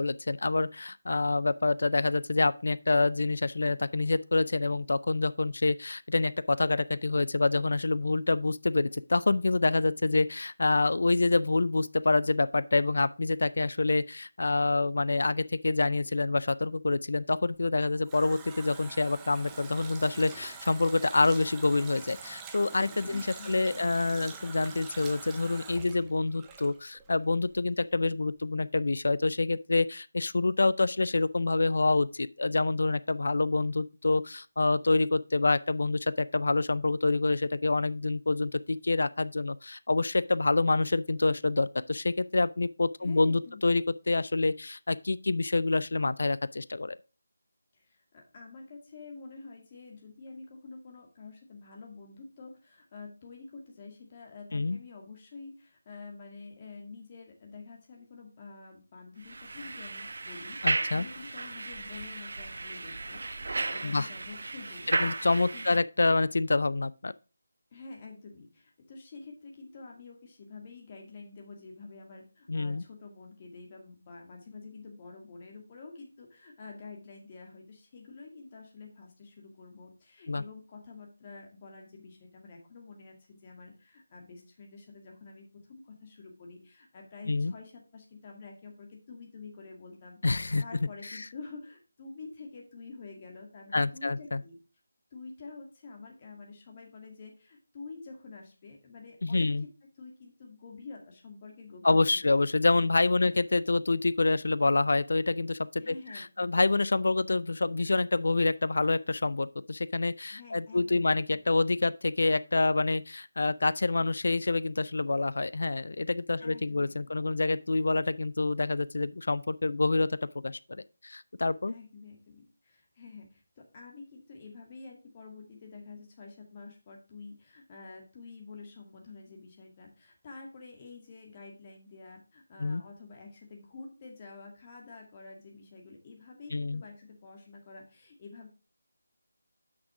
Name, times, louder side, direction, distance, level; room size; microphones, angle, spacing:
voice 1, 0.0-47.0 54.5-54.8 60.6-61.0 63.8-64.1 64.9-67.1 72.5-72.8 80.3-80.4 87.3-87.5 90.2-90.6 91.1-91.3 93.7-94.4 99.2-99.7 101.8-120.1 120.4-120.6 121.0-121.7 132.6-132.8 136.5-136.8, left 3 dB, 65° left, 0.4 m, -27 dB
Water tap faucet, 17.6-27.2 27.5-27.6, right 6 dB, 10° right, 0.6 m, -46 dB
voice 2, 23.1-24.0 43.0-43.7 47.7-65.8 67.7-94.6 95.1-99.7 100.0-102.5 103.2-103.4 105.8-106.6 110.3-111.4 116.4-117.2 121.7-138.5, left 4 dB, 30° left, 2.0 m, -48 dB
sound 1, 59.2-65.8, right 3 dB, 60° right, 0.9 m, -34 dB
6.1 x 6.1 x 4.8 m
figure-of-eight pair, 165°, 0 cm